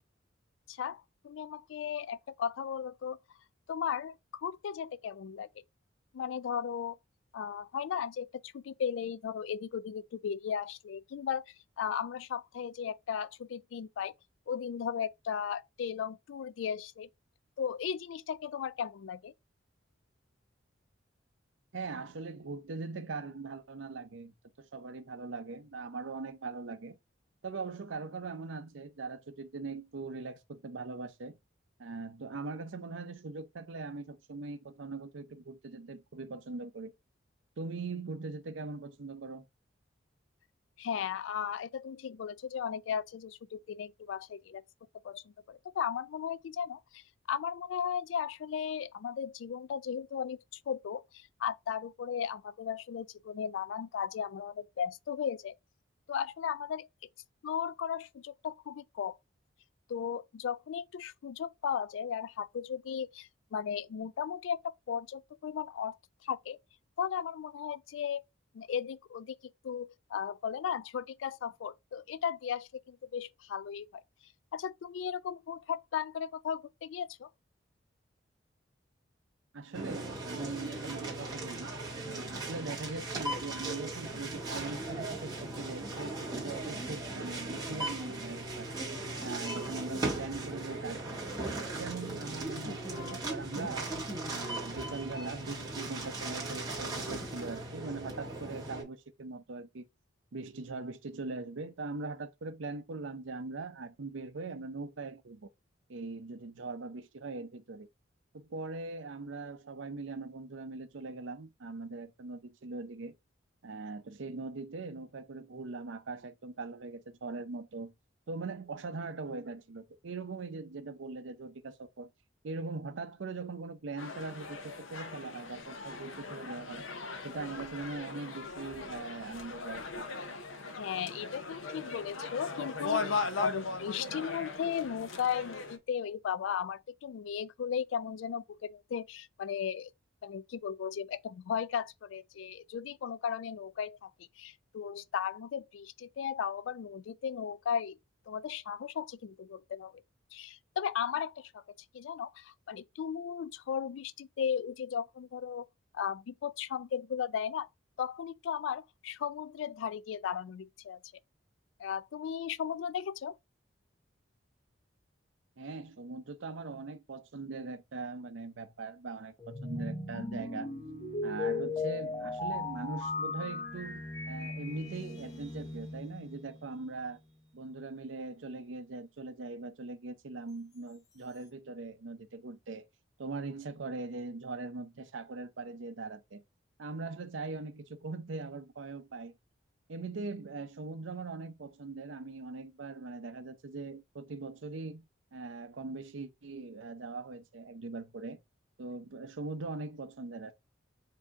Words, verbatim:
আচ্ছা, তুমি আমাকে একটা কথা বলো তো, তোমার ঘুরতে যেতে কেমন লাগে? মানে ধরো, আহ হয় না যে একটা ছুটি পেলেই ধরো এদিক ওদিক একটু বেরিয়ে আসলে, কিংবা আহ, আমরা সপ্তাহে যে একটা ছুটির দিন পাই, ওদিন ধরো একটা ডে লং ট্যুর দিয়ে আসলে, তো এই জিনিসটাকে তোমার কেমন লাগে? হ্যাঁ, আসলে ঘুরতে যেতে কার ভালো না লাগে? এটা তো সবারই ভালো লাগে, না আমারও অনেক ভালো লাগে। তবে অবশ্য কারো কারো এমন আছে যারা ছুটির দিনে একটু রিল্যাক্স করতে ভালোবাসে। আহ তো আমার কাছে মনে হয় যে সুযোগ থাকলে আমি সবসময় কোথাও না কোথাও একটু ঘুরতে যেতে খুবই পছন্দ করি। তুমি ঘুরতে যেতে কেমন পছন্দ করো? হ্যাঁ, আহ এটা তুমি ঠিক বলেছো যে অনেকে আছে যে ছুটির দিনে একটু বাসায় রিল্যাক্স করতে পছন্দ করে, তবে আমার মনে হয় কি জানো, আমার মনে হয় যে আসলে আমাদের জীবনটা যেহেতু অনেক ছোট, আর তার উপরে আমাদের আসলে জীবনে নানান কাজে আমরা অনেক ব্যস্ত হয়ে যাই, তো আসলে আমাদের এক্সপ্লোর করার সুযোগটা খুবই কম। তো যখনই একটু সুযোগ পাওয়া যায় আর হাতে যদি মানে মোটামুটি একটা পর্যাপ্ত পরিমাণ অর্থ থাকে, তাহলে আমার মনে হয় যে এদিক ওদিক একটু আহ বলে না ঝটিকা সফর, তো এটা দিয়ে আসলে কিন্তু বেশ ভালোই হয়। আচ্ছা, তুমি এরকম হুটহাট প্ল্যান করে কোথাও ঘুরতে গিয়েছো? আসলে আমি যদি একটা কথা বলি, আসলে দেখা যাচ্ছে যে আমরা যখন যেসব কর্মস্থলে কাজ করতে যাই সেই কাজে অনেক মানে বেশি আনন্দ হয় থাকে। আহ, যখন আমরা প্ল্যান করে যে কাজটা, যেমন আমি গত রবিবার আমরা আহ বিকালবেলা বিশ দুই ঘন্টা সময় ধরে একটা প্রোগ্রাম ছিল আর কি, মানে হঠাৎ করে কালবৈশাখীর মতো আর কি, বৃষ্টি ঝড় বৃষ্টি চলে আসবে, তা আমরা হঠাৎ করে প্ল্যান করলাম যে আমরা এখন বের হয়ে আমরা নৌকায় ঘুরবো এই যদি ঝড় বা বৃষ্টি হয় এর ভিতরে। তো পরে আমরা সবাই মিলে, আমরা বন্ধুরা মিলে চলে গেলাম। আমাদের একটা নদী ছিল ওদিকে, আহ তো সেই নদীতে নৌকায় করে ঘুরলাম, আকাশ একদম কালো হয়ে গেছে ঝড়ের মতো। তো মানে অসাধারণ একটা ওয়েদার ছিল। তো এরকম এই যে যেটা বললে যে জটিকা সফর, এরকম হঠাৎ করে যখন কোনো প্ল্যান ছাড়া যদি চোখে করে ফেলা হয় বা কোথাও ঘুরতে চলে যাওয়া হয়, সেটা আমার কাছে মনে হয় অনেক বেশি আহ আনন্দদায়ক হয়। হ্যাঁ, এটা তুমি ঠিক বলেছো, কিন্তু আহ, বৃষ্টির মধ্যে নৌকায় নদীতে, ওই বাবা, আমার তো একটু মেঘ হলেই কেমন যেন বুকের মধ্যে মানে মানে কি বলবো, যে একটা ভয় কাজ করে যে যদি কোনো কারণে নৌকায় থাকি, তো তার মধ্যে বৃষ্টিতে, তাও আবার নদীতে নৌকায়, তোমাদের সাহস আছে কিন্তু, বলতে হবে। তবে আমার একটা শখ আছে কি জানো, মানে তুমুল ঝড় বৃষ্টিতে ওই যে যখন ধরো আহ বিপদ সংকেত গুলো দেয় না, তখন একটু আমার সমুদ্রের ধারে গিয়ে দাঁড়ানোর ইচ্ছে আছে। আহ তুমি সমুদ্র দেখেছো? হ্যাঁ, সমুদ্র তো আমার অনেক পছন্দের একটা মানে ব্যাপার বা অনেক পছন্দের একটা জায়গা। আর হচ্ছে আসলে মানুষ বোধহয় একটু আহ, এমনিতেই অ্যাডভেঞ্চার প্রিয়, তাই না? এই যে দেখো আমরা বন্ধুরা মিলে চলে গিয়ে যাই চলে যাই বা চলে গিয়েছিলাম ন- ঝড়ের ভিতরে নদীতে ঘুরতে। তোমার ইচ্ছা করে যে ঝড়ের মধ্যে সাগরের পাড়ে যেয়ে দাঁড়াতে। আমরা আসলে চাই অনেক কিছু করতে, আবার ভয়ও পাই। এমনিতে আহ, সমুদ্র আমার অনেক পছন্দের, আমি অনেকবার মানে দেখা যাচ্ছে যে প্রতি বছরই আহ কম বেশি আহ, যাওয়া হয়েছে এক দুইবার করে। তো আহ, সমুদ্র অনেক পছন্দের আর কি।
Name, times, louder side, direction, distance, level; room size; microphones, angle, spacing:
voice 1, 0.7-3.2 3.7-5.5 6.1-7.0 7.3-11.5 11.8-14.1 14.5-17.1 17.6-19.3 40.8-44.6 45.0-47.0 47.3-55.5 56.1-56.9 57.4-59.2 59.9-66.0 66.2-66.6 67.0-68.2 68.5-69.4 69.6-74.0 74.5-77.3 130.8-139.9 140.2-144.1 144.4-148.0 148.3-150.0 150.3-151.6 151.9-155.7 155.9-157.7 158.0-161.0 161.8-163.3, left 8 dB, 70° left, 0.3 m, -36 dB
voice 2, 21.7-27.0 27.4-31.3 31.8-36.9 37.6-39.4 79.5-81.7 82.1-88.7 89.2-91.4 91.7-93.9 94.3-99.9 100.3-105.5 105.9-107.9 108.3-113.1 113.6-117.9 118.3-122.1 122.4-126.8 127.2-130.1 165.6-170.7 171.2-177.2 177.5-182.8 183.2-186.4 186.8-189.3 189.9-195.0 195.3-198.4 198.8-200.5, right 3 dB, 75° right, 0.6 m, -41 dB
sound 1, 79.7-98.8, right 2 dB, 20° right, 1.6 m, -38 dB
sound 2, 124.0-135.8, left 4 dB, 90° left, 0.7 m, -38 dB
sound 3, 169.4-176.7, left 3 dB, 20° left, 0.9 m, -37 dB
4.8 x 2.7 x 3.4 m
head